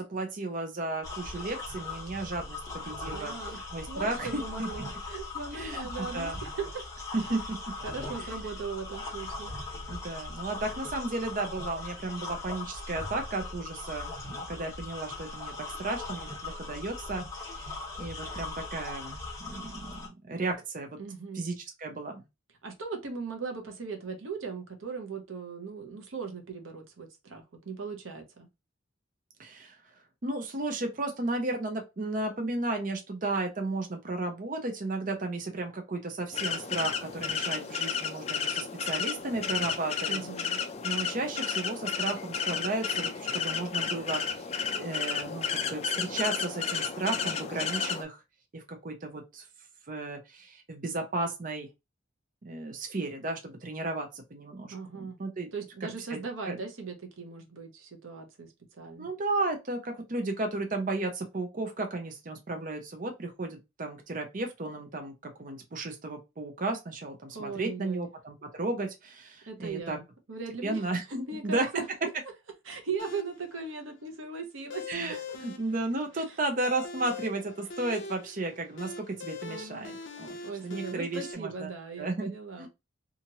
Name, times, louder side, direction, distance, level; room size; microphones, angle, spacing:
voice 1, 0.0-4.7 5.5-6.4 7.1-7.6 8.2-8.3 9.9-15.5 15.8-19.2 19.4-20.9 21.3-22.2 29.4-29.8 30.2-40.2 40.8-48.2 48.5-49.4 49.9-51.7 52.4-55.5 55.8-56.2 56.5-56.6 59.0-70.0 70.6-71.7 74.9-80.3 80.6-81.7 82.0-82.3 82.6-82.7, right 2 dB, 45° right, 0.6 m, -34 dB
sound 1, 1.0-20.1, left 3 dB, 15° left, 1.0 m, -39 dB
voice 2, 3.1-6.8 7.8-9.5 21.0-21.5 22.6-28.5 40.1-40.6 54.7-55.2 55.5-59.1 67.3-68.1 69.5-71.8 72.7-74.8 75.3-75.4 76.1-76.4 79.5-79.9 80.4-82.7, right 5 dB, 90° right, 0.8 m, -39 dB
sound 2, 36.3-48.0, left 6 dB, 35° left, 0.4 m, -32 dB
sound 3, 73.0-81.3, left 3 dB, 70° left, 0.6 m, -43 dB
2.9 x 2.5 x 2.8 m
head